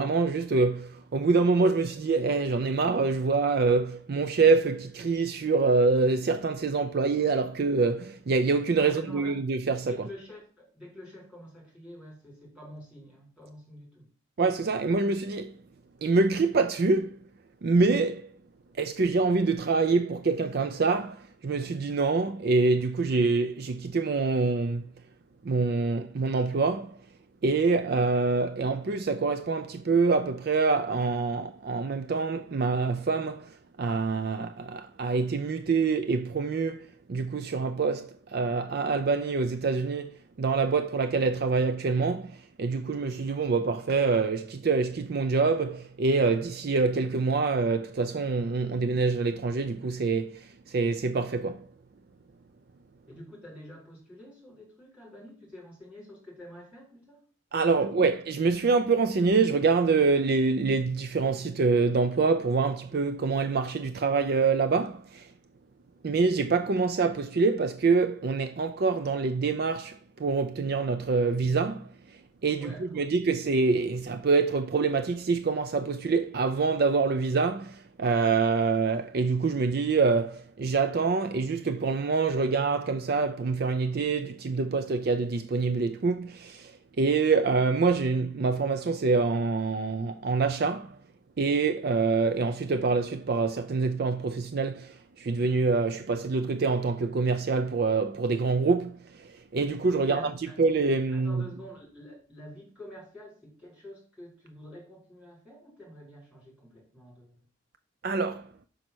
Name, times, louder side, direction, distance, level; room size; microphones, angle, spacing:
voice 1, 0.0-10.0 14.4-15.5 16.0-17.2 17.6-18.3 18.8-24.9 25.4-27.0 27.4-51.7 57.5-65.3 66.0-91.0 91.4-100.3 100.6-101.5 108.0-108.5, right 4 dB, 50° right, 0.4 m, -26 dB
voice 2, 8.8-9.4 9.9-14.1 53.1-57.2 57.6-58.0 72.6-73.1 100.0-100.6 101.1-107.4, left 1 dB, 5° right, 4.1 m, -47 dB
6.3 x 5.4 x 6.1 m
head